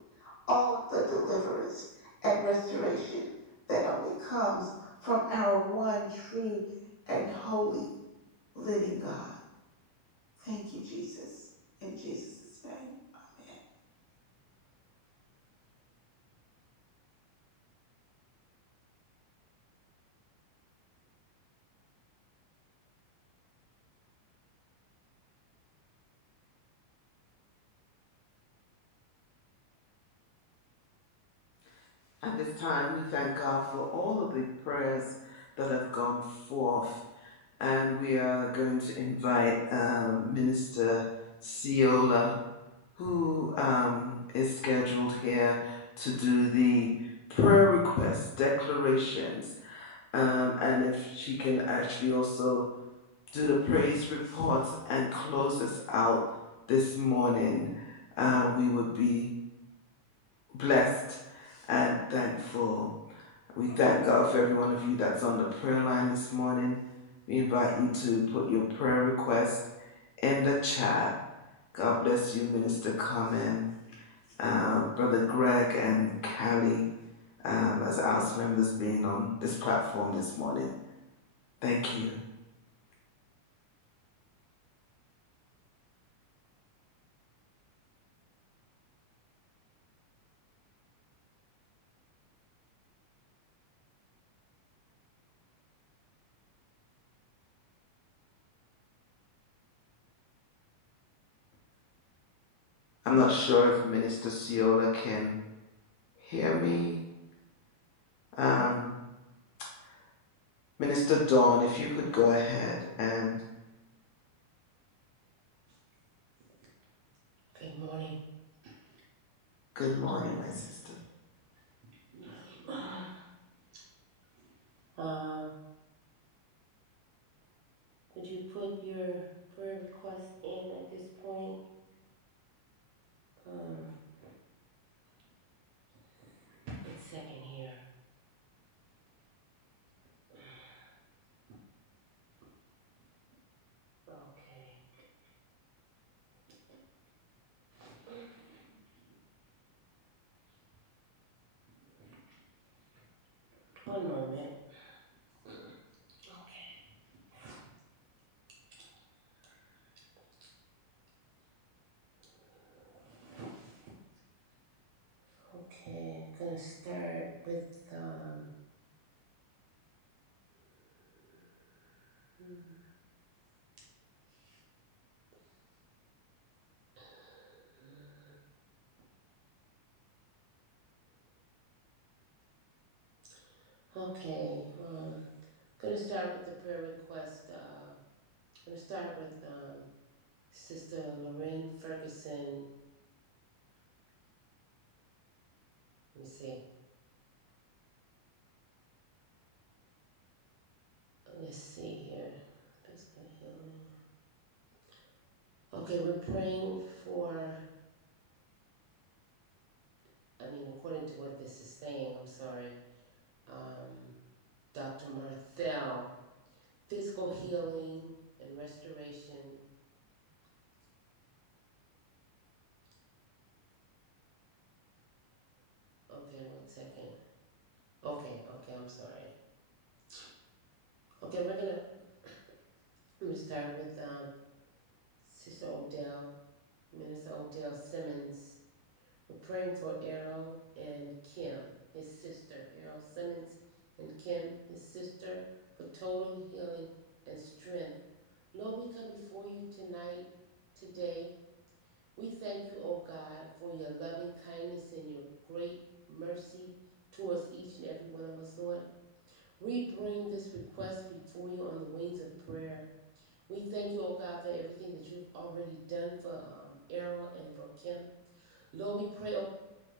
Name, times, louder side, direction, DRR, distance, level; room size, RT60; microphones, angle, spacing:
voice 1, 0.2-1.8 2.2-3.3 3.7-6.6 7.1-7.9 8.5-9.4 10.4-11.4 11.8-12.3 12.6-13.0 13.5-13.6, right 1 dB, 55° left, -8 dB, 1.7 m, -32 dB
voice 2, 32.2-37.0 37.6-41.0 41.4-42.4 43.0-52.6 53.3-56.2 56.7-59.3 60.5-60.9 61.3-66.8 67.3-69.6 70.2-71.1 71.7-73.7 74.4-76.8 77.4-80.7 81.6-82.2 103.0-105.3 106.2-107.0 108.4-108.9 110.8-113.4 119.8-120.5 120.8-121.0, left 4 dB, 75° left, -2 dB, 1.8 m, -28 dB
voice 3, 117.5-118.2 118.6-119.0 119.8-121.1 121.8-123.3 123.7-123.8 124.4-124.5 125.0-125.5 128.2-129.3 129.5-131.6 133.4-134.3 136.2-137.9 140.3-140.9 141.5-141.6 144.1-145.0 146.5-146.8 147.7-148.8 152.0-152.4 153.8-155.0 155.5-155.8 156.2-156.8 157.3-157.7 159.4-159.6 162.4-163.9 165.3-167.6 167.9-168.5 171.1-171.5 171.8-172.1 172.4-172.8 174.4-174.6 177.0-178.4 183.4-185.3 185.8-188.0 188.7-189.8 190.5-192.7 196.1-196.6 201.3-202.5 202.8-204.0 204.9-205.0 205.7-207.6 210.4-212.7 213.5-214.1 214.7-216.1 216.9-219.6 226.1-227.1 228.0-229.3 230.1-230.3 231.2-231.8 232.2-232.4 233.2-234.3 235.3-236.3 236.9-238.5 239.4-243.4 244.0-245.4 245.8-246.9 247.3-247.9 248.5-250.2 250.8-251.3 252.2-255.2 255.5-255.7 256.1-256.7 257.1-258.9 259.3-262.8 263.2-268.1 268.3-269.5, right 3 dB, 75° right, -3 dB, 1.8 m, -42 dB
6.2 x 2.6 x 2.3 m, 1.0 s
omnidirectional pair, 3.7 m